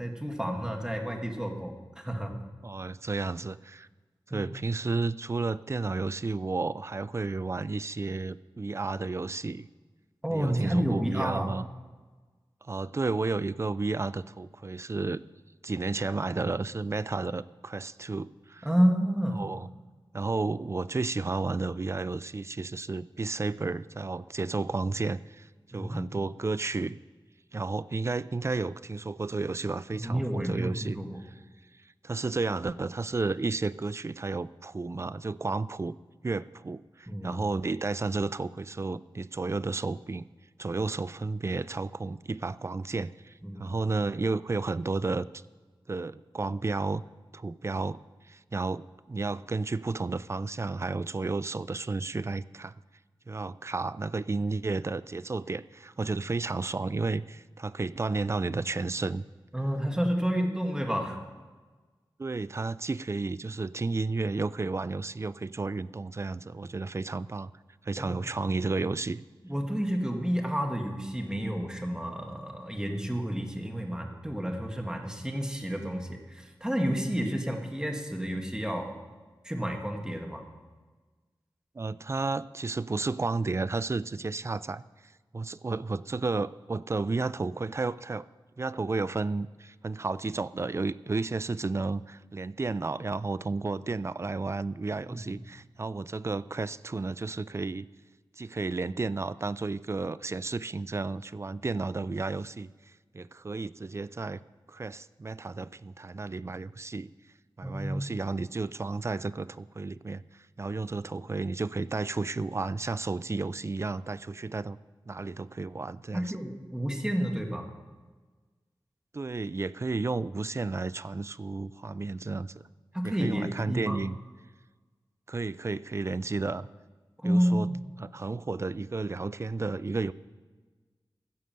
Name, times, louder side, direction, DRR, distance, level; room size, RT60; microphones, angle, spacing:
voice 1, 0.0-2.3 4.3-4.5 10.2-11.5 18.6-19.4 25.7-26.1 29.9-31.2 37.1-37.4 43.4-43.7 59.5-61.2 68.0-68.2 69.4-79.0 79.4-80.4 95.1-95.2 107.6-108.2 116.1-117.7 122.9-124.0 127.2-127.8, equal, 10° right, 2 dB, 1.8 m, -30 dB
voice 2, 2.6-3.9 4.3-9.7 10.3-11.6 12.6-15.2 15.6-18.7 19.4-19.7 20.1-27.0 27.5-31.0 32.0-36.0 36.2-40.3 40.6-43.3 43.6-45.3 45.9-47.0 47.3-48.0 48.3-52.7 53.3-59.2 62.2-67.5 67.8-69.2 81.8-84.8 85.3-88.3 88.6-97.9 98.4-102.7 103.1-104.4 104.7-107.1 107.6-110.2 110.6-114.8 115.1-116.2 119.1-122.6 123.0-124.2 125.3-126.7 127.2-127.7 128.0-130.1, right 3 dB, 30° right, 17 dB, 0.4 m, -32 dB
14.5 x 6.6 x 7.7 m, 1.3 s
wide cardioid pair, 70°, 9 cm